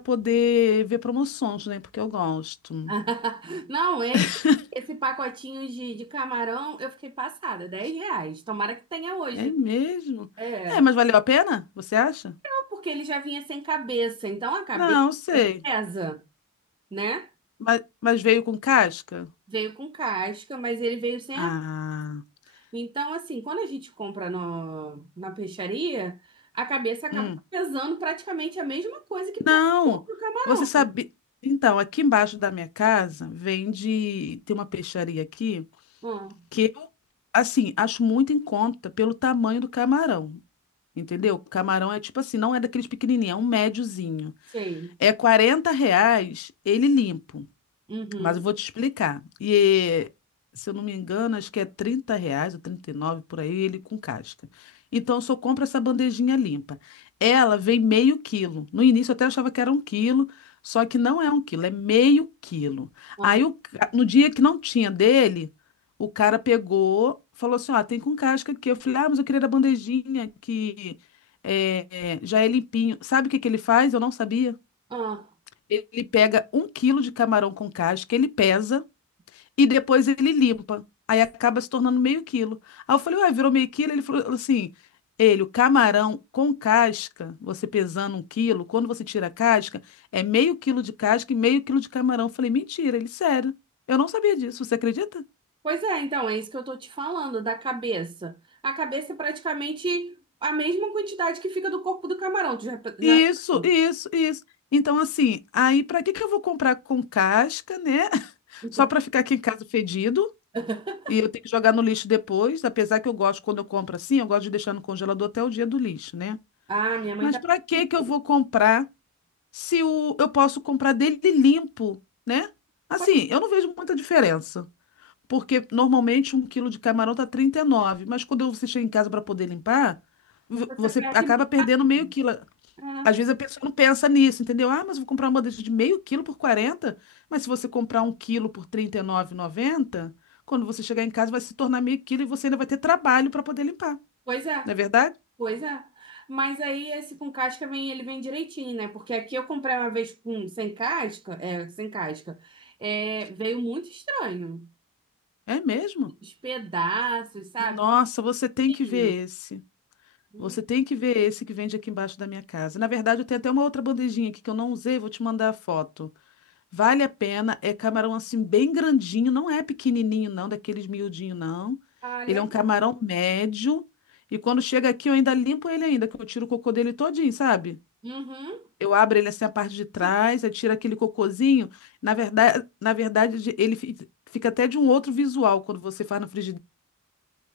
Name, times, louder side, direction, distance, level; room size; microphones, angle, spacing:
voice 1, 0.0-2.9 4.1-4.7 9.3-10.3 10.7-12.3 14.8-15.6 17.7-19.3 21.4-22.2 27.1-27.4 29.5-30.0 30.5-31.0 31.4-35.6 36.5-36.9 37.3-40.4 41.0-44.3 45.0-47.5 48.2-50.1 50.7-54.3 54.9-56.8 57.2-60.3 60.6-65.5 66.0-70.9 71.4-74.5 75.7-78.9 79.6-80.8 81.1-82.6 82.9-84.7 85.2-89.7 90.1-93.6 93.9-95.3 103.0-104.4 104.7-110.3 111.1-116.4 117.2-118.9 119.5-122.0 122.3-122.5 122.9-124.7 125.3-130.0 130.5-132.4 133.0-136.9 137.3-140.1 140.5-144.0 144.7-145.1 155.5-156.1 157.6-159.6 160.4-166.1 166.7-171.8 172.3-173.8 174.3-177.8 178.8-181.7 182.0-184.0 184.4-186.6, left 7 dB, 75° left, 0.3 m, -23 dB
voice 2, 2.9-4.3 4.9-9.5 10.4-10.8 12.4-14.9 15.3-16.2 16.9-17.3 19.5-21.5 22.7-26.2 26.5-29.6 29.9-30.9 36.0-36.4 44.5-44.9 47.9-48.4 63.2-63.4 74.9-75.3 95.6-98.4 98.6-100.1 100.4-103.2 103.5-103.7 108.6-108.8 110.5-111.2 116.7-117.4 130.7-131.3 132.8-133.1 144.3-144.7 145.4-154.7 156.2-157.8 158.7-159.1 160.3-160.6 172.0-172.5 178.0-178.6 180.0-180.1, right 3 dB, 20° right, 0.4 m, -30 dB
3.9 x 2.2 x 3.1 m
head